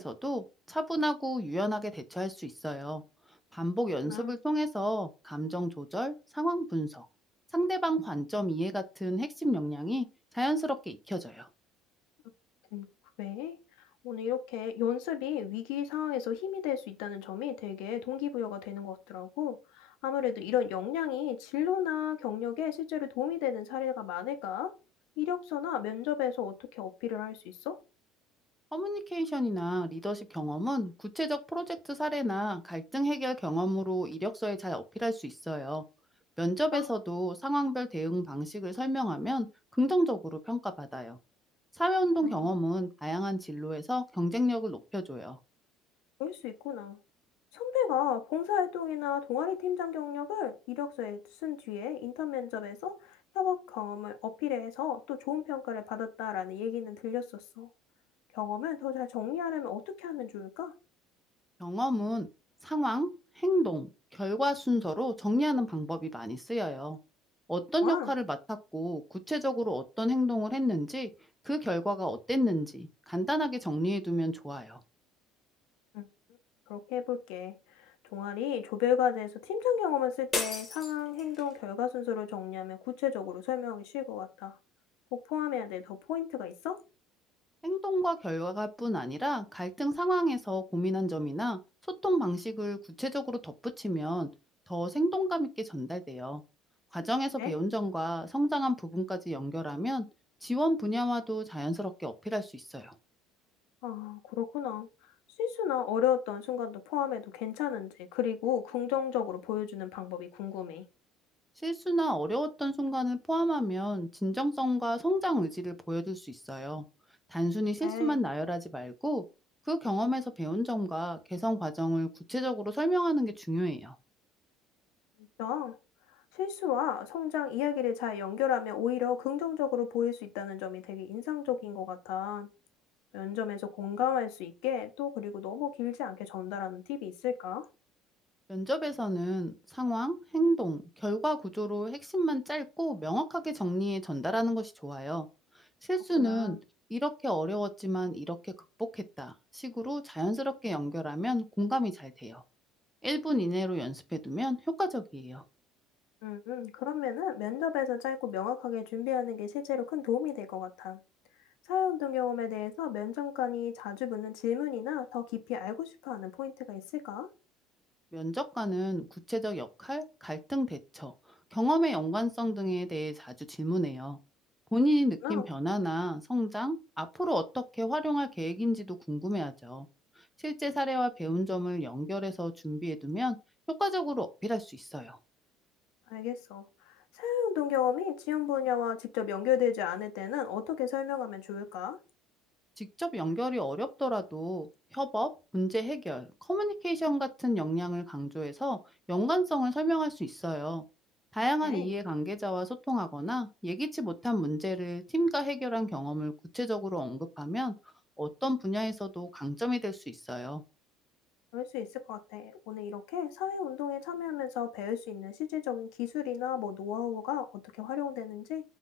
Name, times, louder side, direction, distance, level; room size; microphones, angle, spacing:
voice 1, 0.0-3.0 3.5-7.1 7.5-10.1 10.3-11.5 28.7-35.8 36.4-39.5 39.7-41.2 41.8-45.4 61.6-62.3 62.6-63.9 64.1-67.0 67.5-69.0 69.3-71.1 71.4-74.8 87.6-91.6 92.0-94.3 94.7-96.4 96.9-100.0 100.4-102.9 111.6-116.8 117.3-119.2 119.7-124.0 138.5-145.3 145.9-146.6 146.9-148.5 148.9-152.4 153.0-155.4 168.1-171.1 171.5-174.2 174.7-179.9 180.4-183.4 183.8-185.2 192.8-198.8 199.1-200.8 201.3-207.7 208.2-210.6, equal, ahead, 0.5 m, -31 dB
voice 2, 13.2-13.6 14.0-24.7 25.2-27.8 36.7-36.9 42.2-42.4 46.2-47.0 47.5-57.7 58.3-60.7 67.8-68.1 75.9-76.1 76.7-84.6 85.1-86.8 97.4-97.5 103.8-104.9 105.4-110.9 117.8-118.2 125.4-125.8 126.3-132.5 133.1-137.7 146.2-146.6 156.2-161.0 161.7-167.3 175.2-175.4 186.1-192.0 201.6-201.9 211.5-218.6, left 10 dB, 80° left, 0.6 m, -33 dB
sound 1, 80.3-81.6, left 3 dB, 25° left, 0.9 m, -35 dB
2.5 x 2.3 x 3.5 m
cardioid pair, 115°, 0 cm